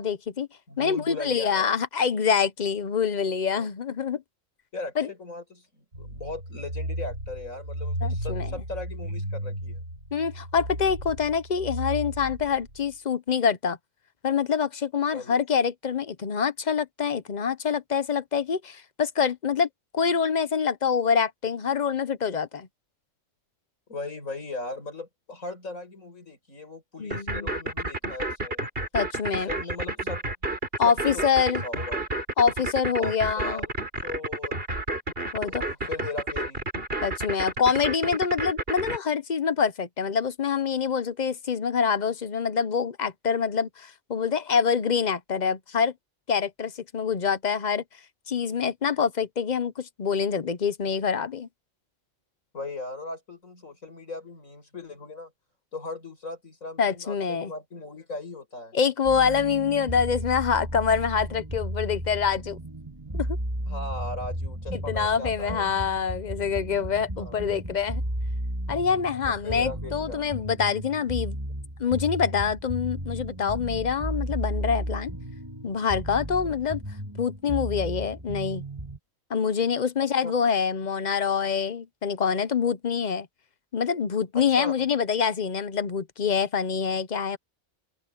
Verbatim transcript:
देखी थी। मैंने भूल भूल भुलैया। भुलैया एग्ज़ैक्टली भूल भुलैया। यार पर अक्षय कुमार तो स बहुत लेजेंडरी एक्टर है यार, मतलब उसने सच सब सब में। तरह की मूवीज़ कर रखी है। हुँ, और पता है एक होता है ना कि हर इंसान पे हर चीज़ सूट नहीं करता। पर मतलब अक्षय कुमार हर ऑब्वियसली। कैरेक्टर में इतना अच्छा लगता है, इतना अच्छा लगता है, ऐसा लगता है कि बस कर मतलब कोई रोल में ऐसा नहीं लगता ओवर एक्टिंग, हर रोल में फिट हो जाता है। वही, वही यार, मतलब हर तरह की मूवी देखी है, वो पुलिस के रोल में भी देखा है उसे। सच में। स न मतलब सब सबके रोल में ऑफ़िसर देखा होगा। ऑफ़िसर हो गया, ऑफ़िसर, चोर, वही तो। फिर हेरा फेरी। सच में यार, कॉमेडी में तो मतलब मतलब वो हर चीज़ में परफेक्ट है। मतलब उसमें हम ये नहीं बोल सकते इस चीज़ में खराब है, उस चीज़ में मतलब वो एक्टर मतलब वो बोलते हैं एवरग्रीन एक्टर है। हर कैरेक्टरिस्टिक्स में घुस जाता है, हर चीज़ में इतना परफेक्ट है कि हम कुछ बोल ही नहीं सकते कि इसमें ये खराबी है। वही यार, और आजकल तुम सोशल मीडिया पे मीम्स भी देखोगे ना, तो हर दूसरा तीसरा मीम सच अक्षय में। कुमार की मूवी का ही होता है। एक वो वाला मीम नहीं होता जिसमें हा कमर में हाथ रख के ऊपर दिखता है राजू। हाँ, राजू चश्मा इतना पहन के फेम आता है, है वो। हाँ, ऐसे करके ऊपर ऊपर हाँ, देख रहे हैं। अरे यार मैं हाँ, उसमें मैं हेरा फेरी तो का। तुम्हें बता रही थी ना अभी, मुझे नहीं पता तुम मुझे बताओ मेरा मतलब बन रहा है प्लान बाहर का तो मतलब भूतनी मूवी आई है नई। अब मुझे नहीं उसमें शायद अच्छा, वो है मोना रॉय पता नहीं कौन है तो भूतनी है। मतलब भूतनी है अच्छा। मुझे नहीं पता क्या सीन है मतलब भूत की है फनी है क्या है।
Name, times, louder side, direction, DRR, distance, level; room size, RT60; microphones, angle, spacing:
voice 1, 0.0-0.5 0.8-4.2 5.0-5.1 8.0-8.5 10.1-13.8 14.2-19.7 19.9-22.7 27.0-27.5 28.9-29.5 30.8-31.6 32.4-33.6 35.3-35.6 37.0-45.9 46.3-47.8 48.3-51.5 56.8-57.5 58.7-62.6 63.1-63.4 64.7-68.0 68.7-71.4 71.8-75.1 75.6-76.8 77.2-78.6 79.3-83.3 83.7-87.4, left 6 dB, 40° left, 0.8 m, -25 dB
voice 2, 0.7-1.8 3.5-3.7 4.7-9.8 15.1-15.4 23.9-28.6 29.3-30.2 30.8-32.0 33.0-33.7 34.0-34.5 35.4-36.7 37.8-38.1 52.5-55.3 55.7-58.8 63.7-65.7 67.2-67.4 69.4-70.3 76.4-76.5 80.2-80.3 84.3-84.9, left 2 dB, 85° left, 6.4 m, -38 dB
sound 1, 5.9-12.8, right 1 dB, 75° right, 8.5 m, -34 dB
sound 2, 27.1-39.0, right 2 dB, 45° right, 4.7 m, -30 dB
sound 3, 59.0-79.0, right 1 dB, 20° right, 2.5 m, -34 dB
open air
omnidirectional pair, 1.4 m